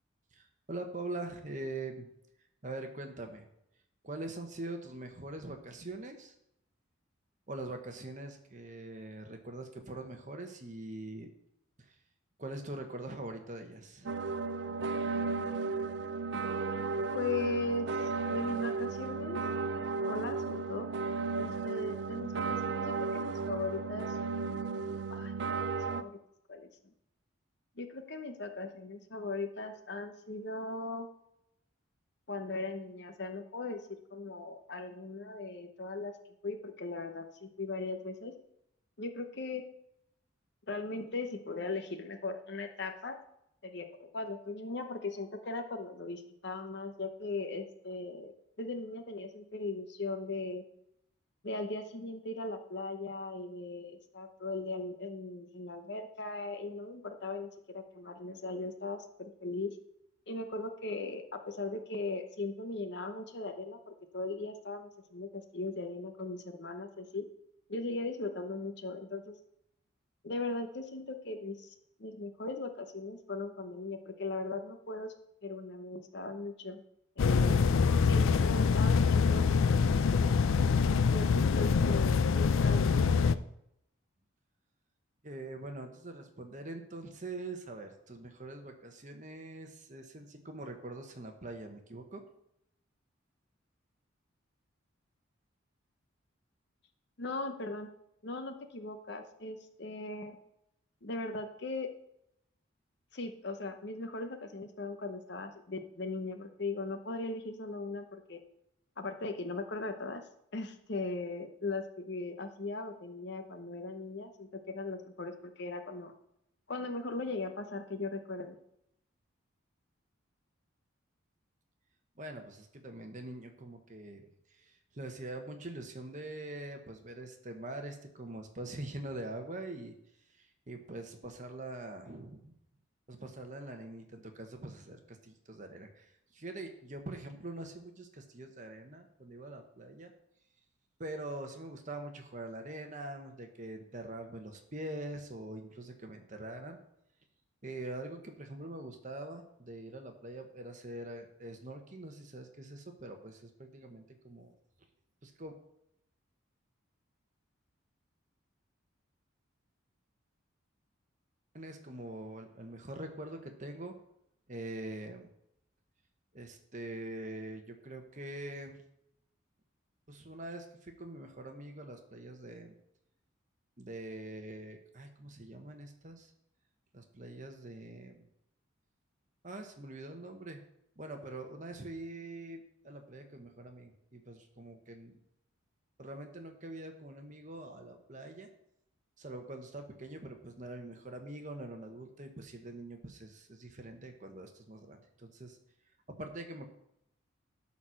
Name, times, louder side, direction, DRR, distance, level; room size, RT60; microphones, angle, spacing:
voice 1, 0.3-2.1 2.6-3.5 4.0-6.3 7.5-11.3 11.8-12.0 12.4-14.2 85.2-92.2 122.2-129.9 130.4-132.5 133.1-140.1 141.0-146.8 147.6-154.5 155.2-155.5 161.5-163.9 164.5-165.3 166.3-168.8 170.1-172.7 173.8-176.3 176.9-178.3 179.4-180.6 181.0-185.2 186.0-188.5 189.2-195.6 196.1-196.7, right 2 dB, 40° right, 5 dB, 1.1 m, -44 dB
sound 1, 14.1-26.0, right 4 dB, 55° right, 0.4 m, -34 dB
voice 2, 17.1-17.9 18.3-19.4 20.0-20.9 21.4-24.2 25.1-25.4 25.9-26.2 26.5-26.7 27.8-31.1 32.3-33.8 34.1-36.1 36.4-38.3 39.0-39.6 40.7-43.2 43.6-50.6 51.4-59.7 60.3-67.2 67.7-69.3 70.2-71.7 72.0-75.1 75.4-76.8 77.2-77.7 78.0-80.5 81.1-83.0 97.2-97.9 98.2-100.4 101.0-101.9 103.1-108.4 109.0-110.2 110.5-116.1 116.7-118.6, left 3 dB, 55° left, 7 dB, 0.8 m, -38 dB
sound 2, 77.2-83.4, left 5 dB, 80° left, 0.4 m, -25 dB
12.0 x 4.2 x 6.3 m, 0.78 s
head